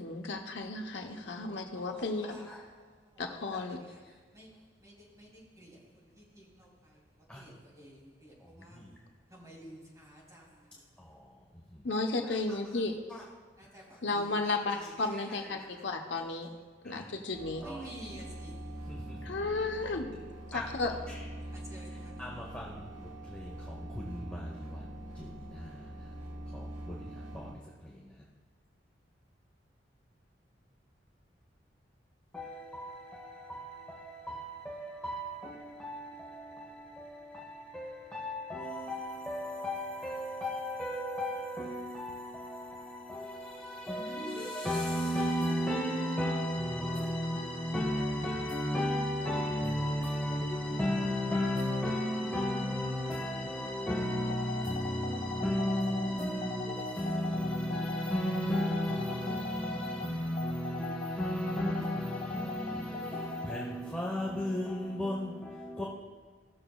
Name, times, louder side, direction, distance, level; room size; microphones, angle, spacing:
voice 1, 0.0-2.4 3.2-3.8 11.8-12.9 14.0-16.5 16.8-17.6 18.1-18.2 19.2-20.1 20.5-20.9, left 3 dB, 85° left, 1.0 m, -33 dB
voice 2, 4.8-5.8 6.1-6.7 7.4-8.8 9.3-10.7 13.6-14.4 14.7-15.1 17.6-18.7 21.5-22.3, right 1 dB, 20° right, 2.9 m, -51 dB
voice 3, 8.4-8.9 11.0-11.8 12.2-12.4 13.1-13.2 13.8-13.9 14.4-14.5 15.1-15.7 16.8-17.2 17.6-18.2 18.8-19.3 20.5-20.7 21.1-21.2 21.9-26.2 26.5-27.5 27.8-28.1 32.3-65.8, equal, 5° left, 1.1 m, -35 dB
sound 1, 17.3-27.5, right 1 dB, 45° right, 1.7 m, -44 dB
sound 2, 54.3-63.7, left 4 dB, 40° left, 0.5 m, -40 dB
17.0 x 6.7 x 2.3 m
head